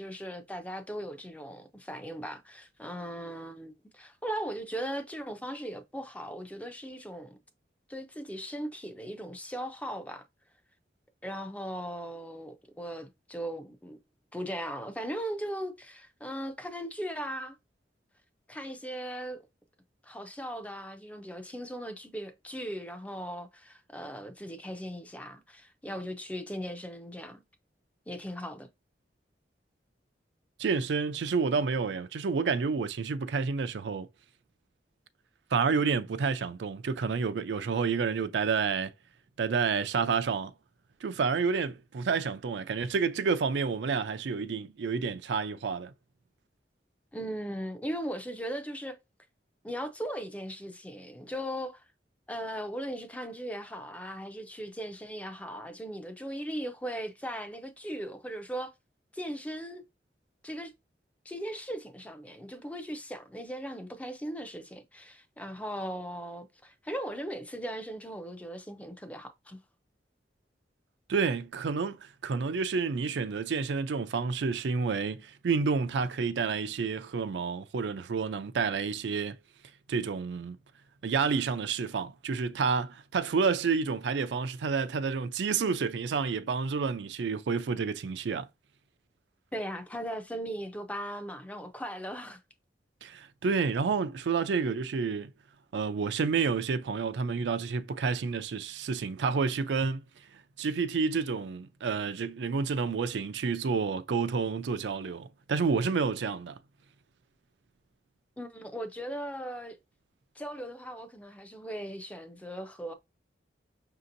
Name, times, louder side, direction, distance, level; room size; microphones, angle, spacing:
voice 1, 0.0-7.4 7.9-10.2 11.2-14.0 14.3-17.6 18.5-19.4 20.0-27.4 28.1-28.7 47.1-49.0 49.6-51.8 52.3-58.7 59.1-59.8 60.4-60.7 61.3-69.6 89.5-92.4 108.4-109.8 110.4-112.9, equal, 10° left, 0.4 m, -38 dB
voice 2, 30.6-34.1 35.5-38.9 39.4-40.5 41.0-45.9 71.1-79.4 79.9-80.6 81.0-88.5 93.0-95.3 95.7-100.0 100.3-106.6, right 5 dB, 85° right, 0.4 m, -29 dB
5.8 x 2.8 x 2.6 m
head